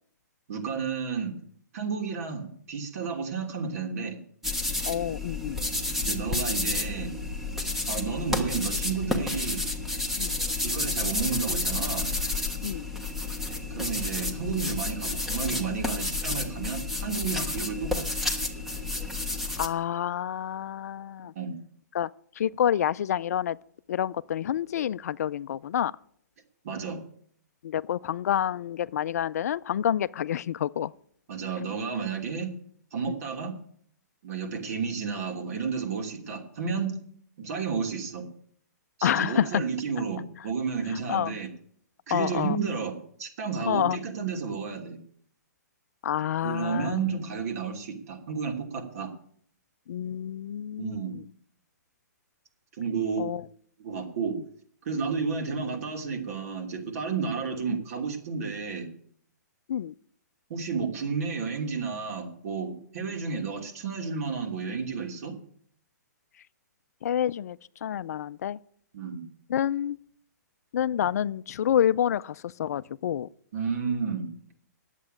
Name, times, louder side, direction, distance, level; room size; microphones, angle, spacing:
voice 1, 0.5-1.4 1.7-4.2 6.0-7.1 7.9-9.6 10.6-12.1 13.7-18.2 21.3-21.6 26.6-27.0 31.3-32.5 32.9-33.6 34.2-37.0 37.4-38.3 39.0-41.5 42.1-45.0 46.4-49.1 50.8-51.2 52.8-53.3 53.8-54.4 54.8-58.9 60.5-65.3 68.9-69.2 73.5-74.3, right 5 dB, 55° right, 2.9 m, -31 dB
sound 1, 4.4-19.7, left 2 dB, 5° right, 1.4 m, -30 dB
voice 2, 4.8-5.6 10.2-10.3 12.6-12.9 19.6-21.3 21.9-22.1 22.4-23.6 23.9-25.9 27.6-30.9 33.1-33.2 39.0-39.6 41.1-41.4 42.1-42.6 43.7-44.0 46.0-47.2 49.9-51.2 53.2-53.4 57.7-57.8 59.7-59.9 67.0-68.6 69.5-70.0 70.7-73.3, left 10 dB, 60° left, 0.4 m, -28 dB
sound 2, 5.5-12.3, right 1 dB, 25° right, 1.4 m, -45 dB
10.5 x 8.2 x 8.8 m
hypercardioid pair, 135°, 10 cm